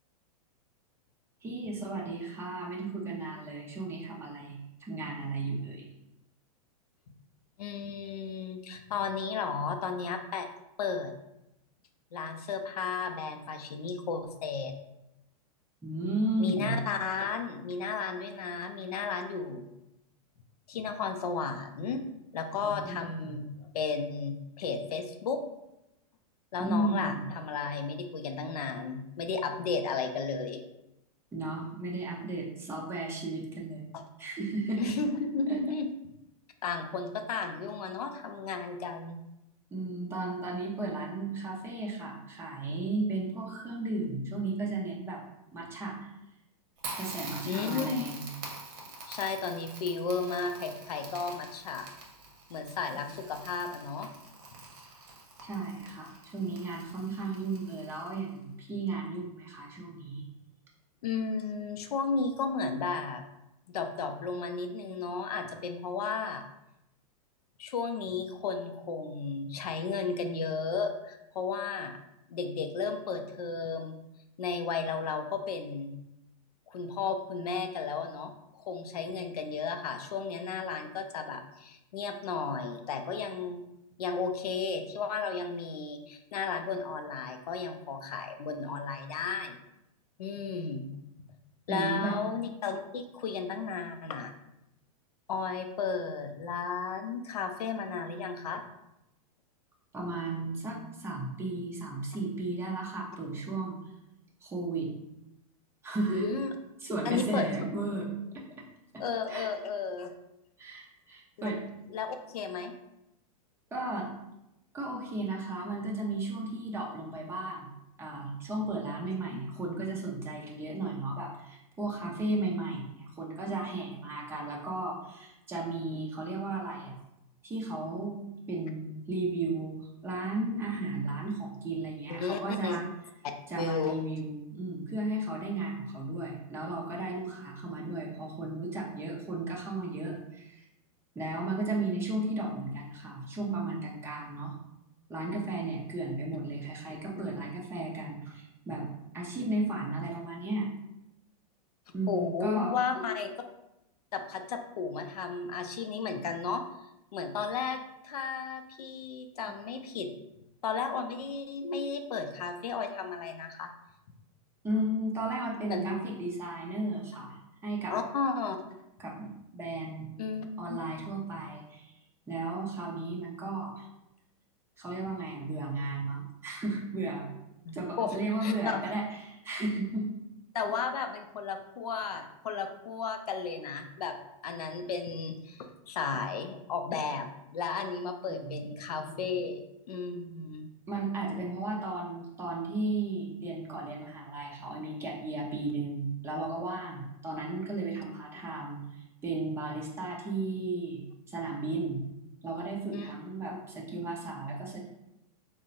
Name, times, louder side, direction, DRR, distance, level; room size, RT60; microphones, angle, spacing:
voice 1, 1.4-5.8 15.8-16.8 22.5-23.4 26.6-27.3 31.3-33.9 34.2-35.0 35.5-35.6 39.7-45.2 45.5-46.0 47.0-48.3 53.0-53.1 55.4-60.3 91.7-92.2 99.9-103.8 104.4-104.9 105.8-106.3 106.8-108.1 108.9-109.0 109.3-109.5 110.6-111.6 113.7-114.1 114.7-117.7 118.0-127.0 127.4-128.2 128.5-132.9 133.5-140.6 141.2-144.6 145.1-148.8 149.1-150.7 151.9-152.8 164.6-167.4 167.6-167.9 169.0-170.3 170.6-171.9 172.3-173.9 174.8-177.3 177.7-180.1 188.3-188.6 190.9-202.0 202.4-204.9, right 2 dB, 15° right, -3 dB, 0.7 m, -34 dB
voice 2, 7.6-10.5 10.8-11.1 12.1-14.7 16.4-19.7 20.7-22.0 22.3-25.4 26.5-30.6 33.9-34.0 34.8-35.9 36.6-39.2 47.5-48.2 49.1-51.9 52.5-54.1 61.0-63.2 63.7-66.4 67.6-72.0 72.3-74.0 74.4-76.0 76.7-83.7 84.0-89.6 90.2-90.9 91.7-94.3 95.3-98.6 106.1-106.5 107.0-107.5 109.0-110.1 111.4-111.5 111.9-112.7 119.0-119.4 132.1-132.8 133.6-134.0 147.1-147.2 152.1-153.3 154.1-156.6 157.1-160.1 160.6-163.7 165.7-166.0 167.9-168.6 170.2-170.8 177.7-178.2 178.4-178.8 180.5-184.2 184.4-187.3 187.5-189.6 189.9-190.7 202.9-203.1 203.5-203.6, left 5 dB, 80° left, 6 dB, 0.4 m, -34 dB
Crackle, 46.8-58.4, right 3 dB, 50° right, 0.9 m, -45 dB
3.8 x 2.1 x 2.5 m, 0.88 s
hypercardioid pair, 120°, 19 cm